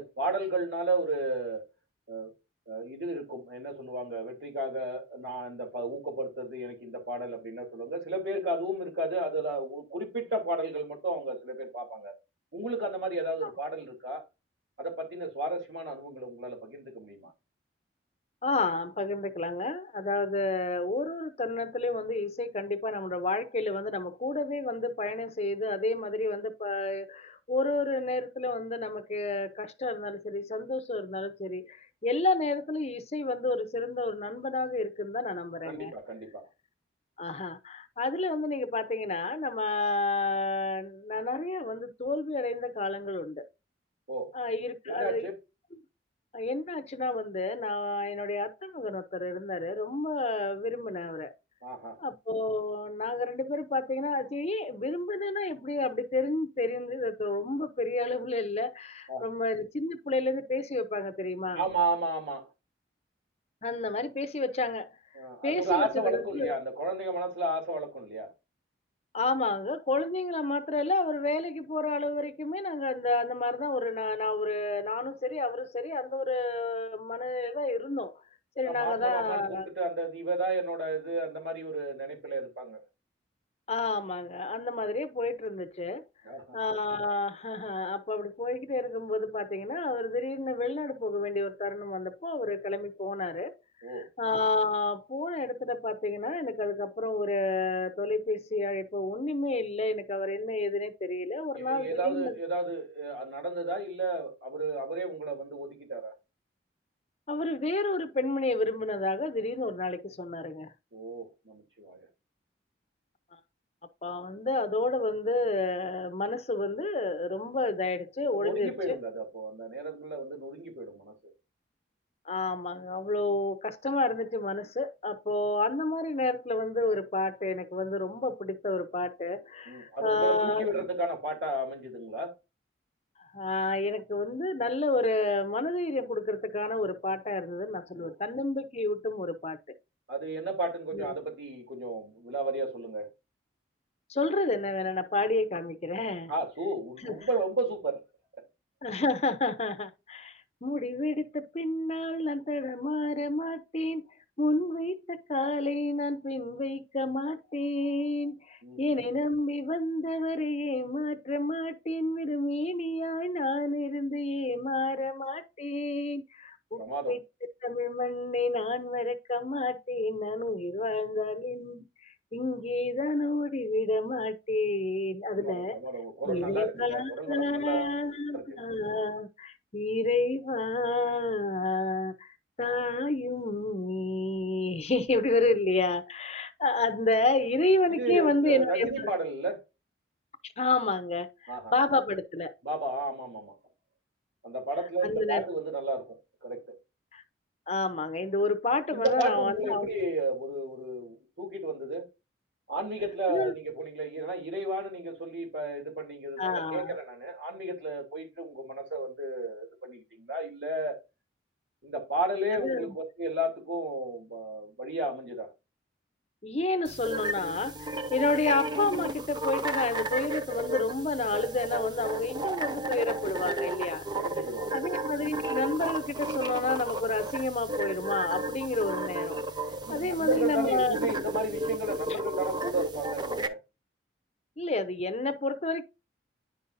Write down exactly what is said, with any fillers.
பாடல்கள்னால ஒரு இது இருக்கும். என்ன சொல்லுவாங்க, வெற்றிக்காக நான் இந்த ஊக்கப்படுத்துறது எனக்கு இந்த பாடல் அப்படின்னு சொல்லுவாங்க. சில பேருக்கு அதுவும் இருக்காது. அதுல குறிப்பிட்ட பாடல்கள் மட்டும் அவங்க சில பேர் பார்ப்பாங்க. உங்களுக்கு அந்த மாதிரி ஏதாவது ஒரு பாடல் இருக்கா? அதை பத்தின சுவாரஸ்யமான அனுபவங்களை உங்களால பகிர்ந்துக்க முடியுமா? ஆ பகிர்ந்துக்கலாங்க. அதாவது ஒரு ஒரு தருணத்திலயும் வந்து இசை கண்டிப்பா நம்மளோட வாழ்க்கையில வந்து நம்ம கூடவே வந்து பயணம் செய்யுது. அதே மாதிரி வந்து ப ஒரு ஒரு நேரத்துல வந்து நமக்கு கஷ்டம் இருந்தாலும் சரி, சந்தோஷம் இருந்தாலும் சரி, எல்லா நேரத்திலும் இசை வந்து ஒரு சிறந்த ஒரு நண்பனாக இருக்குன்னு தான் நான் நம்புறேங்க. கண்டிப்பா, கண்டிப்பா. ஆஹா. அதுல வந்து நீங்க பார்த்தீங்கன்னா, நம்ம நான் நெறைய வந்து தோல்வி அடைந்த காலங்கள் உண்டு. ஓ! ஆ இருக்கு. அது என்னாச்சு? என்ன ஆச்சுன்னா வந்து, நான் என்னுடைய அத்தை மகன் ஒருத்தர் இருந்தாரு. ரொம்ப விரும்பினேன் அவர. ஆஹா. அப்போ நாங்க ரெண்டு பேரும் பார்த்தீங்கன்னா, சரி விரும்புனேன்னா எப்படி அப்படி தெரிஞ்சு தெரிஞ்சு அது ரொம்ப பெரிய அளவுல இல்ல. ஆ. ரொம்ப சின்ன பிள்ளையிலேருந்து பேசி வைப்பாங்க தெரியுமா? ஆமா, ஆமா, ஆமா. அந்த மாரி பேசி வச்சாங்க. ஆ, அது ஒரு பேசி ஆசை வச்சதுல வளர்க்கும் இல்லையா? அந்த குழந்தைங்க மனசுல ஆசை வளர்க்கும் இல்லையா? ஆமாங்க. குழந்தைங்கள மாத்திரம் இல்ல, அவர் வேலைக்கு போற அளவு வரைக்குமே நாங்க அந்த அந்த மாரி தான் ஒரு நான் நான் ஒரு நானும் சரி, அவரும் சரி அந்த ஒரு மனநிலையில தான் இருந்தோம். சரி அ நாங்க மாமா, தான் மாமான்னு கூப்பிட்டுட்டு அந்த இவ தான் என்னோட இது அந்த மாரி ஒரு நினைப்பில இருப்பாங்க. ஆமாங்க. அந்த மாதிரியே போயிட்டு இருந்துச்சு. ஆஹா. ஆ அப்ப அப்படி போய்க்கிட்டே இருக்கும்போது பார்த்தீங்கன்னா, அவர் திடீர்னு வெளிநாடு போக வேண்டிய ஒரு தருணம் வந்தப்போ, அவரு கிளம்பி போனாரு. ஓ! ஆ போன இடத்துல பார்த்தீங்கன்னா, எனக்கு அதுக்கப்புறம் ஒரு தொலைபேசி அழைப்பு ஒண்ணுமே இல்ல. எனக்கு அவர் என்ன ஏதுன்னே தெரியல. ஒரு இது நாள் ஏதாவது திடீர்னு ஏதாவது அ நடந்ததா? இல்ல அவரு அவரே உங்கள வந்து ஒதுக்கிட்டாரா? அவரு வேற ஒரு பெண்மணிய விரும்பினதாக திடீர்னு ஒரு நாளைக்கு சொன்னாருங்க. ஓ! நமச்சிவாய! அப்ப வந்து அதோட வந்து அஹ், மனசு வந்து ரொம்ப இதாயிடுச்சு, நொறுங்கி உடைஞ்சிருச்சு. போயிடுங்க அது அப்போ. அந்த நேரத்துல வந்து நொறுங்கி போயிடும் மனசு. ஆமாங்க. அவ்ளோ கஷ்டமா இருந்துச்சு மனசு. அப்போ அந்த மாரி நேரத்துல வந்து ஒரு பாட்டு எனக்கு வந்து ரொம்ப பிடித்த ஒரு பாட்டு. ம். அது ஆ உங்கள தூக்கி விடுறதுக்கான பாட்டா அமைஞ்சதுங்களா? ஆ எனக்கு வந்து நல்ல ஒரு மனதைரியம் குடுக்கறதுக்கான ஒரு பாட்டா இருந்ததுன்னு நான் ஓ! சொல்லுவேன். தன்னம்பிக்கையூட்டும் ஒரு பாட்டு. அது என்ன பாட்டுன்னு கொஞ்சம் ம். அத பத்தி கொஞ்சம் விலாவாரியா சொல்லுங்க. சொல்றது என்ன வேணா நான் பாடியே காமிக்கிறேன். ஆ சூ ரொம்ப ரொம்ப சூப்பர். முடிவெடுத்த பின்னால் நான் தடமாற மாட்டேன். முன் வைத்த காலை நான் பின் வைக்க மாட்டேன். ம்ஹ்ம். என்னை நம்பி வந்தவரை ஏமாற்ற மாட்டேன். வெறுமேனியாய் நான் இருந்து ஏமாற மாட்டேன். பிரமாதம். உப்பிட்ட தமிழ் மண்ணை நான் மறக்க மாட்டேன். நான் உயிர் வாழ்ந்தால் என் இங்கேதான் ஓடிவிட மாட்டேன். அதுல பிரமாதம், பிரமாதம். உங்க குரல் நல்லா இறைவா இருக்குங்க. குரல் வளம் நல்லா இருக்கு. இறைவா தாயும் நீ இப்படி வரும் இல்லையா? அ அந்த இது இறைவனுக்கே வந்து அ என்னுடைய ரஜினி பாடல் இல்ல? ஆமாங்க. ஆஹா. பாபா படத்துல. பாபா ஆமாமாமா. அந்த படத்துல இந்த அந்த பாட்டு வந்து நல்லா இருக்கும். கரெக்ட். ஆமாங்க. இந்த ஒரு பாட்டு இந்த வந்து பாட்டு நான் உங்கள வந்து எப்படி ஒரு ஒரு தூக்கிட்டு வந்தது? ஆன்மீகத்துல நீங்க போனீங்களா? ஏன்னா இறைவான்னு நீங்க சொல்லி இப்ப இது ஆ. பண்ணீங்கறதுனால கேட்கிறேன் நானு. ஆன்மீகத்துல போயிட்டு உங்க மனச வந்து இது பண்ணிக்கிட்டீங்களா? இல்ல இந்த பாடலே அது உங்களுக்கு வந்து எல்லாத்துக்கும் வ வழியா அமைஞ்சதா? ஏன்னு சொல்லணும்னா, என்னுடைய அப்பா, அம்மா கிட்ட போயிட்டு நான் இந்த துயரத்த வந்து ரொம்ப நான் அழுதேன்னா வந்து அவங்க இன்னும் வந்து துயரப்படுவாங்க இல்லையா? கண்டிப்பா. அதே மாதிரி நண்பர்கள் கிட்ட சொன்னோம்னா நமக்கு ஒரு அசிங்கமா போயிருமா? அப்படிங்கிற ஒரு நேரம். அதே மாதிரி நண்பர்கள் நம்ம தானே எப்பவுமே இந்த மாரி விஷயங்கள்ல நண்பர்கள் தானே கூட இருப்பாங்க. இல்ல அது என்ன பொறுத்தவரைக்கும்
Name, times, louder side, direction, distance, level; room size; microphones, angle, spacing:
voice 1, 0.0-1.6 2.1-2.3 2.7-12.1 12.5-14.2 14.8-17.3 35.6-36.4 44.1-44.3 44.9-45.3 51.6-52.0 59.1-59.2 61.5-62.4 65.1-68.3 78.6-82.8 86.2-86.6 93.8-94.1 101.5-106.1 110.9-112.1 118.3-121.3 129.7-132.3 137.9-138.1 140.1-143.1 146.3-148.0 158.6-158.8 166.8-167.1 175.3-177.9 178.3-178.6 187.9-189.6 191.5-191.7 192.6-193.5 194.4-196.2 196.4-196.6 198.9-202.0 202.7-211.0 211.8-215.5 224.1-224.8 229.9-233.6, right 2 dB, 75° right, 3.2 m, -33 dB
voice 2, 18.4-35.9 37.2-43.5 44.3-45.3 46.3-51.3 52.0-61.6 63.6-64.9 65.4-66.5 69.1-78.1 78.6-79.7 83.7-86.0 86.5-93.6 93.9-102.4 107.3-110.7 114.0-119.0 122.3-130.8 133.3-139.6 140.9-141.1 144.1-146.3 147.0-147.2 148.8-154.0 154.4-166.8 167.1-167.2 167.6-175.8 176.2-189.1 190.4-192.5 195.0-195.4 197.1-197.2 197.7-199.9 203.3-203.5 206.4-207.0 212.5-212.9 216.4-224.1 224.7-231.0 234.6-235.8, left 2 dB, 35° left, 0.8 m, -30 dB
sound 1, 216.8-233.5, right 1 dB, 25° right, 0.6 m, -34 dB
10.0 x 5.5 x 2.7 m
head